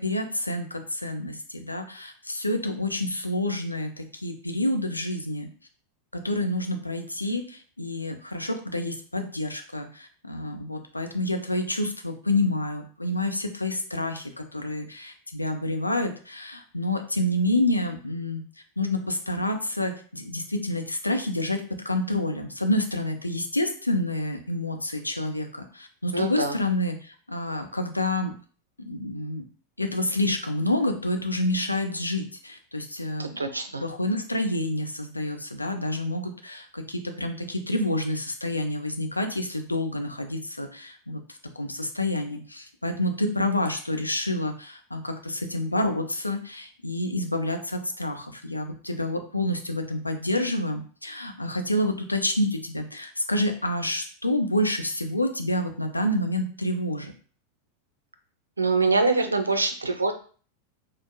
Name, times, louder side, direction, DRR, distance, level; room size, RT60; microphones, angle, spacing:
voice 1, 0.0-5.5 6.1-18.4 18.8-28.3 28.8-29.4 29.8-33.3 33.8-41.2 41.6-57.1, left 1 dB, 85° left, 5 dB, 0.5 m, -28 dB
voice 2, 26.1-26.6 33.2-33.8 58.6-60.1, right 3 dB, 80° right, 7 dB, 0.5 m, -24 dB
4.7 x 2.0 x 2.6 m, 0.41 s
figure-of-eight pair, 90°, 0 cm